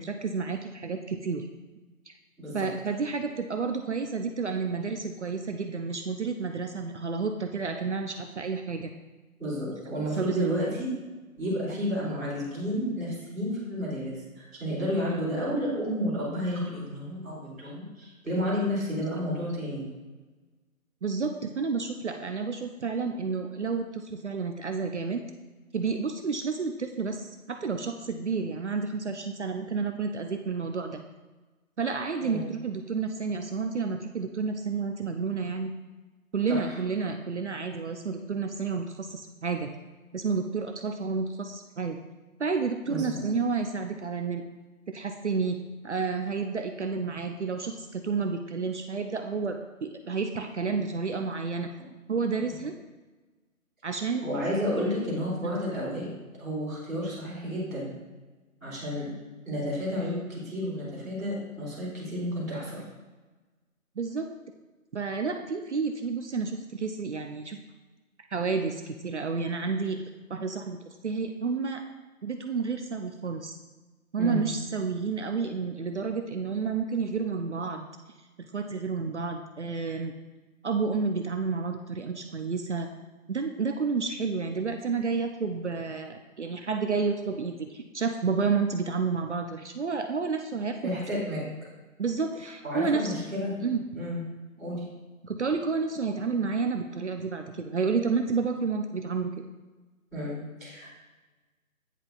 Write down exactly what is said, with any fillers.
بتركز معاكي في حاجات كتير. ف... بالظبط. فدي حاجة بتبقى برضو كويسة، دي بتبقى من المدارس الكويسة جدا، مش مديرة مدرسة هلاهوطة كده أكنها مش عارفة أي حاجة. بالظبط، هو المفروض فبت... دلوقتي يبقى في بقى معالجين نفسيين في المدارس عشان يقدروا يعالجوا ده، او الام والاب هياخدوا ابنهم او بنتهم لمعالج نفسي، ده بقى موضوع تاني. بالظبط. فأنا بشوف، لأ أنا بشوف فعلا إنه لو الطفل فعلا اتأذى جامد كبير، بصي مش لازم الطفل بس، حتى لو شخص كبير، يعني أنا عندي خمسة وعشرين سنة ممكن أنا أكون اتأذيت من الموضوع ده، فلا عادي إنك مم. تروحي لدكتور نفساني. أصل هو أنت لما تروحي لدكتور نفساني وأنت مجنونة يعني؟ كلنا صح. كلنا كلنا عادي، هو اسمه دكتور نفساني، هو متخصص في حاجة، اسمه دكتور أطفال فهو متخصص في حاجة. فعادي دكتور مظبوط. نفساني هو هيساعدك على إن تتحسني. آه هيبدأ يتكلم معاكي، لو شخص كتوم ما بيتكلمش فهيبدأ هو بي... هيفتح كلام بطريقة معينة هو دارسها عشان وعايزه اقول لك ان هو في بعض الاوقات هو اختيار صحيح جدا، عشان نتفادى عيوب كتير ونتفادى مصايب كتير ممكن تحصل. بالظبط. فلا في في في بصي انا شفت كيس، يعني شفت حوادث كتيرة قوي. انا عندي واحدة صاحبة اختي، هي هم بيتهم غير سوي خالص، هم مم. مش سويين قوي إن لدرجة ان هم ممكن يغيروا من بعض، اخوات يغيروا من بعض، آم، اب وام بيتعاملوا مع بعض بطريقة مش كويسة. ده ده كله مش حلو. يعني دلوقتي انا جاي اطلب، آه، يعني حد جاي يطلب ايدي، شاف بابايا ومامتي بيتعاملوا مع بعض وحش، هو هو نفسه هياخد. هيحترمك. بالظبط. هو وعارفه نفسه. المشكله. مم. مم. قولي. كنت اقول لك هو نفسه هيتعامل معايا انا بالطريقه دي بعد كده، هيقول لي طب ما انت باباكي ومامتك بيتعاملوا كده. مم.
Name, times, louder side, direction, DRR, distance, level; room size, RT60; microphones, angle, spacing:
voice 1, 0.0-1.5 2.1-2.2 2.5-8.9 10.2-10.5 21.0-25.2 25.7-31.0 31.8-35.7 36.3-39.7 40.1-42.0 42.4-44.4 44.9-45.6 45.8-51.7 52.1-52.7 53.8-54.3 64.0-64.3 64.9-67.6 68.3-70.0 70.3-71.8 72.2-73.6 74.1-77.9 78.5-80.1 80.6-82.9 83.3-90.8 92.0-93.2 93.6-93.8 95.2-99.3, right 5 dB, 55° right, 5 dB, 0.5 m, -30 dB
voice 2, 9.4-10.9 11.4-19.8 32.2-32.4 36.5-36.7 42.9-43.2 54.2-56.1 56.4-57.9 58.6-59.0 59.4-62.8 74.2-74.4 90.8-91.4 92.6-93.5 93.9-94.2 94.6-94.8 100.1-100.3 100.6-100.9, equal, ahead, -33 dB, 0.8 m, -31 dB
9.9 x 4.1 x 2.4 m, 1.2 s
figure-of-eight pair, 160°, 43 cm